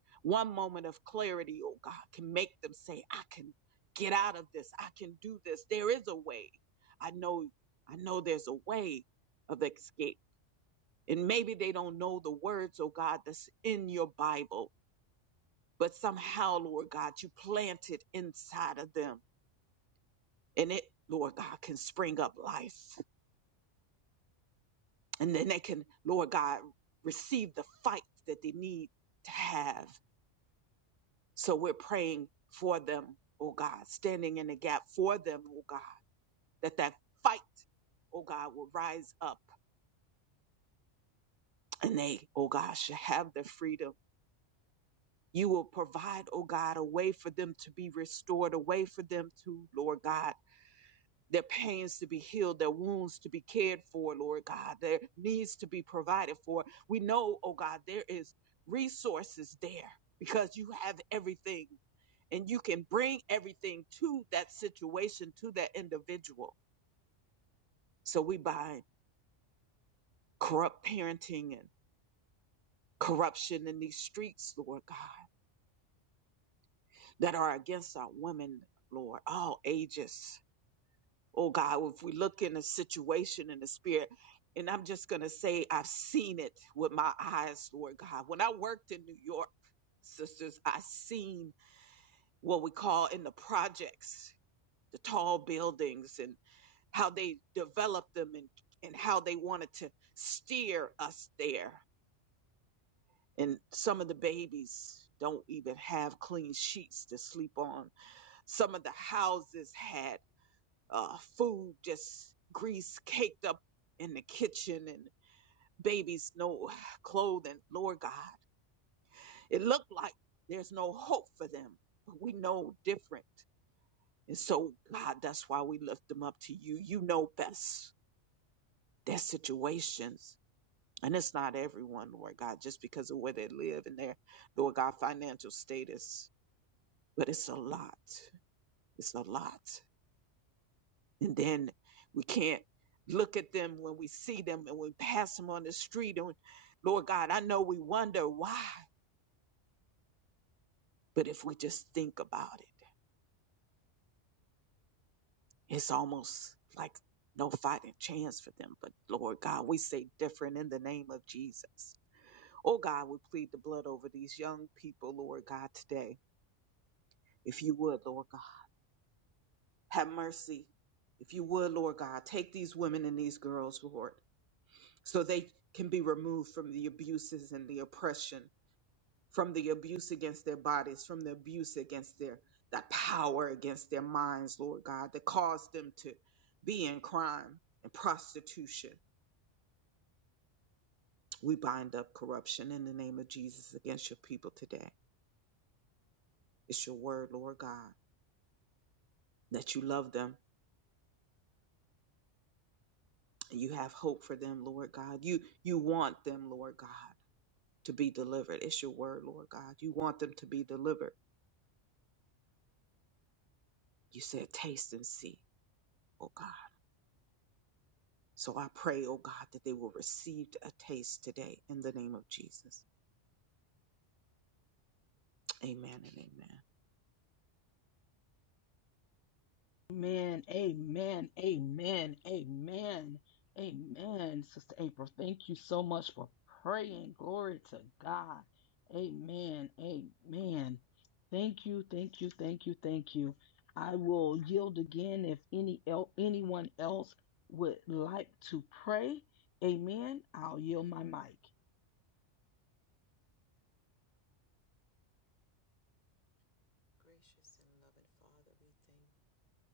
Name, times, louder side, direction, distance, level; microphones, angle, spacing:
voice 1, 0.2-3.5 4.0-6.5 7.0-7.5 7.9-9.0 9.5-10.1 11.1-14.7 15.8-19.2 20.6-23.0 25.1-26.7 27.0-28.9 29.2-30.0 31.4-32.3 32.5-36.0 36.6-37.0 37.2-37.4 38.1-39.4 41.8-43.9 45.3-50.9 51.3-58.3 58.7-61.7 62.3-66.5 68.1-68.8 70.4-71.7 73.0-75.3 76.9-78.6 78.9-80.4 81.3-89.5 90.1-92.0 92.4-94.3 95.0-98.5 98.8-99.9 100.2-101.8 103.4-110.2 110.9-112.3 112.5-113.6 114.0-115.1 115.8-118.4 119.1-120.1 120.5-121.8 122.1-123.2 124.3-127.9 129.1-130.3 131.0-136.3 137.2-138.3 139.0-139.8 141.2-142.6 143.1-148.9 151.2-152.6 155.7-156.9 157.4-161.9 162.2-166.2 167.5-168.7 169.9-170.6 171.3-174.1 174.7-178.5 179.3-182.4 182.7-186.2 186.6-187.6 187.9-189.0 191.4-194.4 194.7-194.9 196.7-197.9 199.5-200.4 203.4-207.1 207.8-211.1 214.1-215.4 216.2-216.7 218.4-222.8 225.5-226.6, right 9 dB, 60° right, 0.6 m, -37 dB
voice 2, 229.9-233.2 233.6-238.4 238.9-240.8 241.3-243.5 243.8-247.1 247.5-249.2 249.6-251.4, left 11 dB, 75° left, 1.0 m, -38 dB
voice 3, 257.0-259.1, left 2 dB, 35° left, 3.9 m, -68 dB
omnidirectional pair, 1.2 m